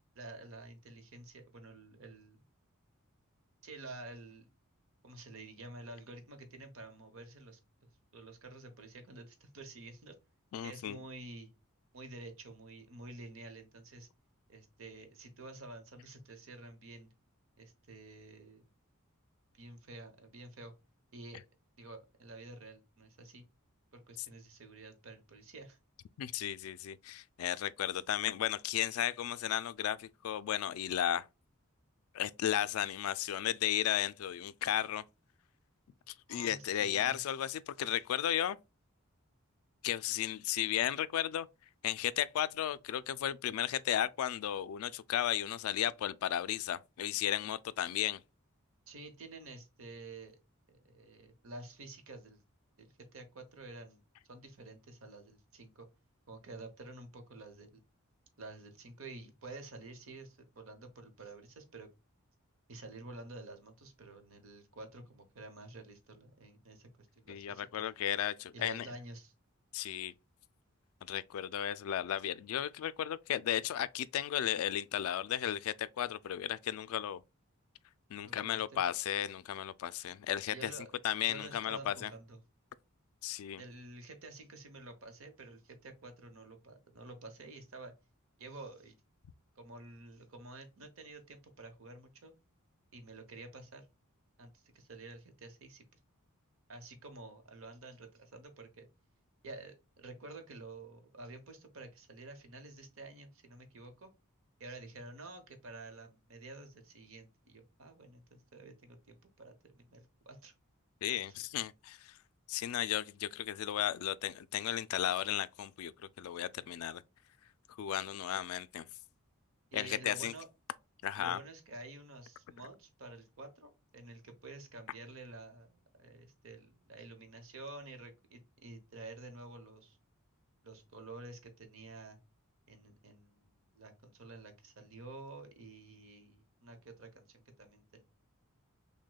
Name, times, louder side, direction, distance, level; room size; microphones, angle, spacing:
voice 1, 0.1-2.4 3.6-4.5 5.0-10.2 10.6-11.5 11.9-14.1 14.5-17.1 17.6-18.7 19.5-20.7 21.1-21.4 21.8-23.5 23.9-25.8 36.3-37.2 48.9-50.4 50.7-52.4 52.8-55.9 56.3-57.8 58.4-61.9 62.7-67.9 68.5-69.3 78.2-78.8 80.5-80.9 81.3-82.4 83.6-87.9 88.4-89.0 89.6-92.3 92.9-93.9 94.4-95.9 96.7-98.9 99.4-104.1 104.6-110.5 119.7-120.5 121.2-130.0 130.6-132.2 132.7-138.0, right 2 dB, 65° right, 0.9 m, -50 dB
voice 2, 10.5-11.0 24.2-24.3 26.2-31.3 32.1-35.0 36.1-38.6 39.8-41.5 41.8-48.2 67.3-68.9 69.7-70.1 71.0-77.2 78.1-80.7 81.0-82.1 83.2-83.6 111.0-112.2 112.5-117.0 117.7-118.9 119.7-120.3 121.0-121.4, left 11 dB, 75° left, 0.3 m, -34 dB
6.1 x 2.1 x 2.2 m
head